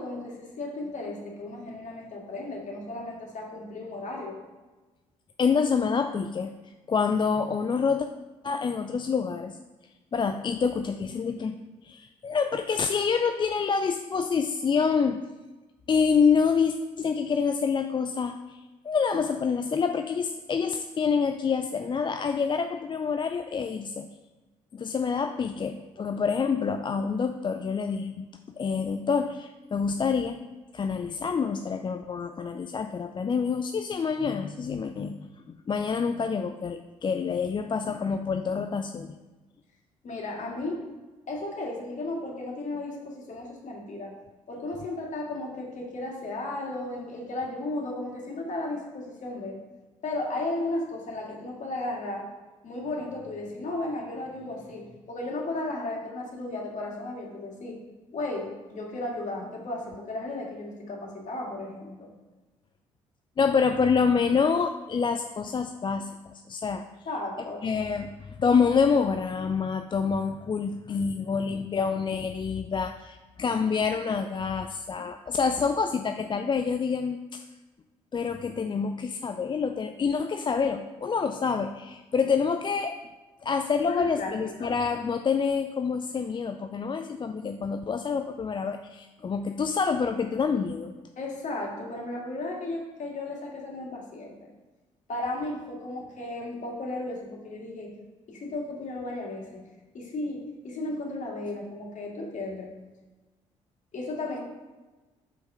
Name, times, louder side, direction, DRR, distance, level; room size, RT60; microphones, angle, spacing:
voice 1, 0.0-4.4 26.0-26.1 40.0-40.8 41.3-44.1 44.5-49.6 50.0-52.3 52.6-57.8 58.1-62.1 67.1-67.6 83.9-84.7 91.2-94.5 95.1-97.9 98.3-99.6 99.9-102.7 103.9-104.4, left 2 dB, 50° left, -1 dB, 2.0 m, -34 dB
voice 2, 5.4-6.5 6.9-8.1 8.4-9.6 10.1-11.6 11.8-15.3 15.9-18.6 18.8-24.1 24.7-28.3 28.6-30.4 30.7-39.1 63.4-66.1 66.5-66.8 67.6-77.4 78.1-83.0 83.4-91.0, left 5 dB, 30° left, 7 dB, 0.4 m, -27 dB
5.9 x 4.9 x 4.8 m, 1.2 s
hypercardioid pair, 45°, 16 cm